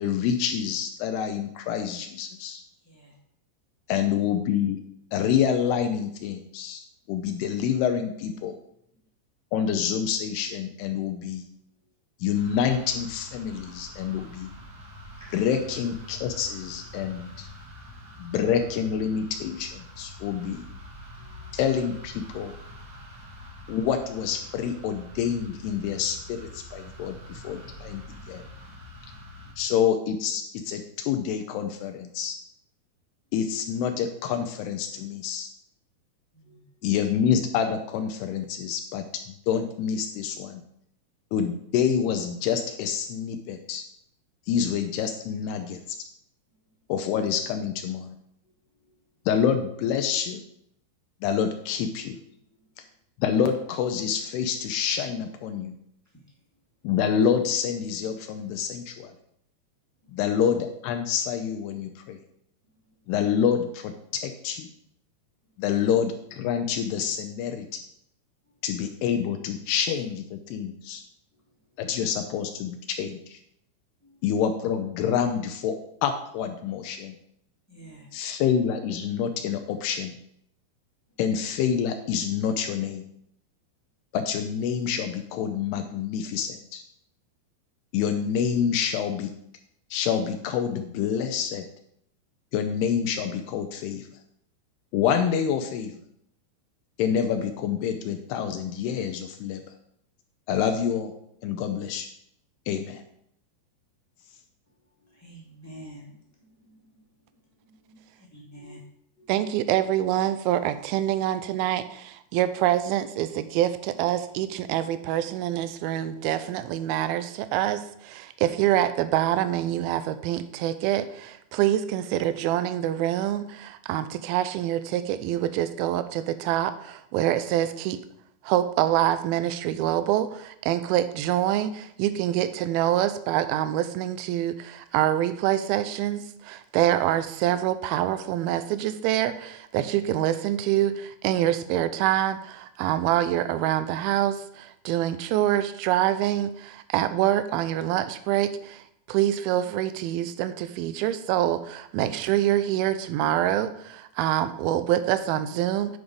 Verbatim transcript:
the riches that are in Christ Jesus. Yeah. And will be realigning things, will be delivering people on the Zoom session, and will be uniting families, and will be breaking curses and breaking limitations, will be telling people what was preordained in their spirits by God before time began. So it's it's a two-day conference. It's not a conference to miss. You have missed other conferences, but don't miss this one. Today was just a snippet. These were just nuggets of what is coming tomorrow. The Lord bless you. The Lord keep you. The Lord cause his face to shine upon you. The Lord send his help from the sanctuary. The Lord answer you when you pray. The Lord protect you. The Lord grant you the celerity to be able to change the things that you're supposed to change. You are programmed for upward motion. Yeah. Failure is not an option. And failure is not your name. But your name shall be called magnificent. Your name shall be, shall be called blessed. Your name shall be called favor. One day of favor can never be compared to a thousand years of labor. I love you all, and God bless you. Amen. Amen. Amen. Thank you, everyone, for attending on tonight. Your presence is a gift to us. Each and every person in this room definitely matters to us. If you're at the bottom and you have a pink ticket, please consider joining the room. Um, to cash in your ticket, you would just go up to the top where it says Keep Hope Alive Ministry Global and click join. You can get to know us by um, listening to our replay sessions. There are several powerful messages there that you can listen to in your spare time um, while you're around the house, doing chores, driving, at work, on your lunch break. Please feel free to use them to feed your soul. Make sure you're here tomorrow um, well, with us on Zoom.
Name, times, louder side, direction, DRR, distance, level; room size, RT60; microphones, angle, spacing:
voice 1, 0.0-2.6 3.9-4.8 5.1-8.6 9.5-11.4 12.2-14.5 15.3-17.5 18.2-20.7 21.5-22.5 23.7-28.0 28.3-28.4 29.6-32.4 33.3-35.5 36.8-40.6 41.3-43.8 44.5-46.0 46.9-48.2 49.3-50.4 51.2-52.2 53.2-55.7 56.8-59.1 60.1-62.2 63.1-64.7 65.6-67.8 68.6-71.0 71.8-73.4 74.2-75.8 76.0-77.2 78.1-80.1 81.2-83.0 84.1-86.8 87.9-89.3 89.9-91.7 92.5-94.1 94.9-95.9 97.0-99.6 100.5-101.1 101.4-102.1 102.7-103.0, left 8 dB, 80° left, 6 dB, 2.6 m, -27 dB
voice 2, 2.8-3.1 15.2-15.4 17.5-17.6 21.2-21.5 29.4-29.6 36.3-36.7 46.5-46.6 48.8-48.9 52.4-52.9 60.1-60.2 62.6-62.9 65.4-65.6 70.9-71.0 71.3-71.4 74.0-74.2 77.7-78.4 105.0-107.1 107.5-108.8 109.1-109.3, right 1 dB, 10° left, -5 dB, 0.8 m, -50 dB
sound 1, 12.3-29.5, left 1 dB, 60° right, 1.0 m, -45 dB
voice 3, 109.3-128.0 128.4-148.8 149.1-156.0, right 12 dB, 80° right, 12 dB, 2.2 m, -25 dB
9.6 x 5.0 x 5.2 m, 0.71 s
omnidirectional pair, 4.8 m